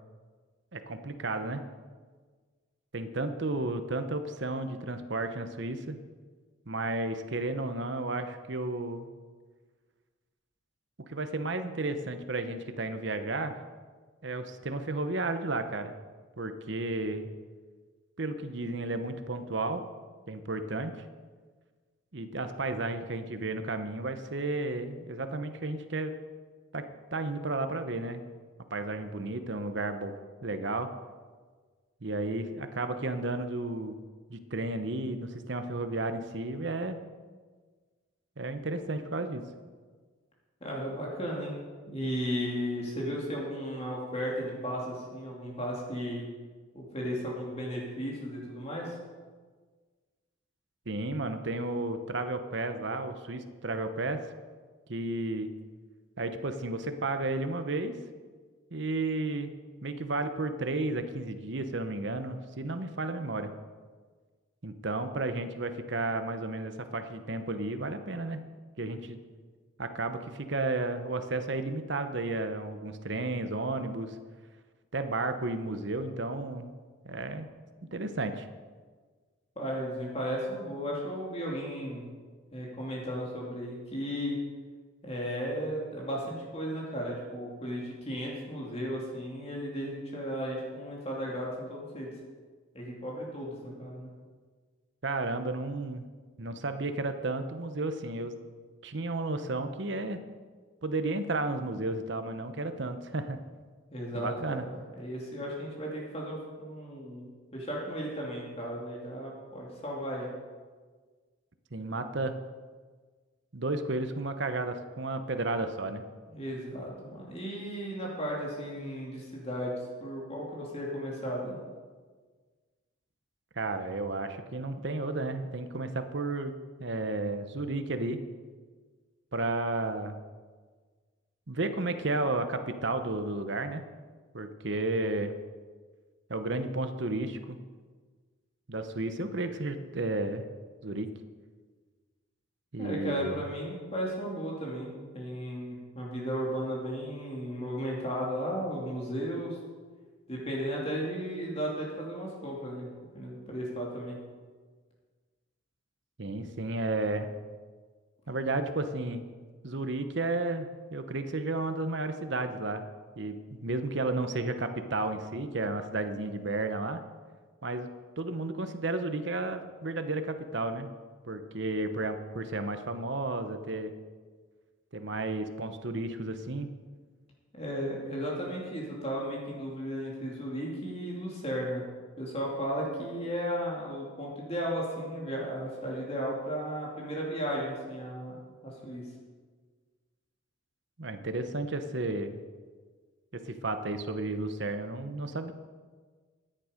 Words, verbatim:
É complicado, né? Tem tanto, tanta opção de transporte na Suíça, mas querendo ou não, eu acho que o, o que vai ser mais interessante para a gente que está indo viajar é o sistema ferroviário de lá, cara. Porque, pelo que dizem, ele é muito pontual, que é importante, e as paisagens que a gente vê no caminho vai ser exatamente o que a gente quer tá, tá indo para lá para ver, né? Uma paisagem bonita, um lugar bom, legal. E aí acaba que andando do, de trem ali, no sistema ferroviário em si, é, é interessante por causa disso. Cara, bacana, hein? E você viu se tem alguma oferta de passe assim, algum passe que ofereça alguns benefícios e tudo mais? Sim, mano, tem o Travel Pass lá, o Swiss Travel Pass, que aí, tipo assim, você paga ele uma vez e meio que vale por três a quinze dias, se eu não me engano, se não me falha a memória. Então, pra gente que vai ficar mais ou menos essa faixa de tempo ali, vale a pena, né? Porque a gente acaba que fica, o acesso é ilimitado aí a alguns trens, ônibus, até barco e museu, então é interessante. Mas me parece, eu acho que eu ouvi alguém é, comentando sobre que é, é bastante coisa, né, cara? Tipo, coisa de quinhentos museus, assim, e ele deixa a gente com entrada grátis em todos eles. Ele cobre todos, no caso, né? Caramba, eu não, não sabia que era tanto museu assim. Eu tinha uma noção que é, poderia entrar nos museus e tal, mas não que era tanto. Exato, cara. Bacana. Aí esse eu acho que a gente vai ter que fazer um... um- fechar com ele também, no caso, né? Já pode salvar ele. Sim, mata dois coelhos com uma cagada, com uma pedrada só, né? Exato, mano. E na parte, assim, de cidades, por qual que você ia começar, né? Cara, eu acho que não tem outra, né? Tem que começar por é, Zurique ali, pra ver como é que é a capital do, do lugar, né? Porque é o grande ponto turístico da Suíça. Eu creio que seja é, Zurique. É, cara, pra E mim parece uma boa também. Tem uma vida urbana bem movimentada lá, os museus, dependendo até de, dá até de fazer umas compras, né? Dependendo do preço lá também. sim, sim, é. Na verdade, tipo assim, Zurique é, eu creio que seja uma das maiores cidades lá. E mesmo que ela não seja a capital em si, que é uma cidadezinha de Berna lá, mas todo mundo considera Zurique a verdadeira capital, né? Porque por, por ser a mais famosa, ter, ter mais pontos turísticos assim. É exatamente isso. Eu tava meio que em dúvida entre Zurique e Lucerna. O pessoal fala que é a- o ponto ideal, assim, via- a cidade ideal para a primeira viagem, assim, à, à Suíça. É interessante esse, esse fato aí sobre Lucerna. Eu não, não sabe,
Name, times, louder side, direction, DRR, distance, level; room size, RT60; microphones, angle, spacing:
voice 1, 0.7-1.6 2.9-6.0 6.7-9.1 11.1-13.6 14.2-15.9 16.4-17.3 18.2-19.8 20.3-21.0 22.1-26.1 26.7-26.8 27.1-28.2 28.7-30.1 30.4-30.9 32.0-34.0 34.3-37.0 38.4-39.4 50.9-54.2 54.9-55.5 56.2-57.9 58.7-59.5 59.8-63.5 64.6-68.4 68.8-69.2 69.8-74.2 74.9-76.7 77.0-77.5 77.9-78.5 95.0-96.1 96.4-98.3 98.8-100.2 100.8-103.4 104.1-104.6 111.7-112.4 113.5-116.0 123.6-126.5 126.8-128.2 129.3-130.2 131.5-133.8 134.3-135.3 136.3-137.6 138.7-140.5 140.8-141.1 142.7-143.4 156.2-157.3 158.3-159.2 159.6-162.9 163.2-167.0 167.6-167.9 168.2-170.9 171.3-173.9 174.9-176.7 191.0-192.4 193.3-195.5, right 2 dB, 55° right, 8 dB, 0.9 m, -33 dB
voice 2, 40.6-46.3 46.7-49.0 79.6-82.1 82.5-84.4 85.0-92.1 92.7-94.1 103.9-107.3 107.5-110.3 116.2-121.6 142.8-149.6 150.3-154.2 177.5-181.9 182.2-189.0, equal, 30° left, -3 dB, 2.7 m, -35 dB
15.5 x 10.0 x 5.1 m, 1.5 s
head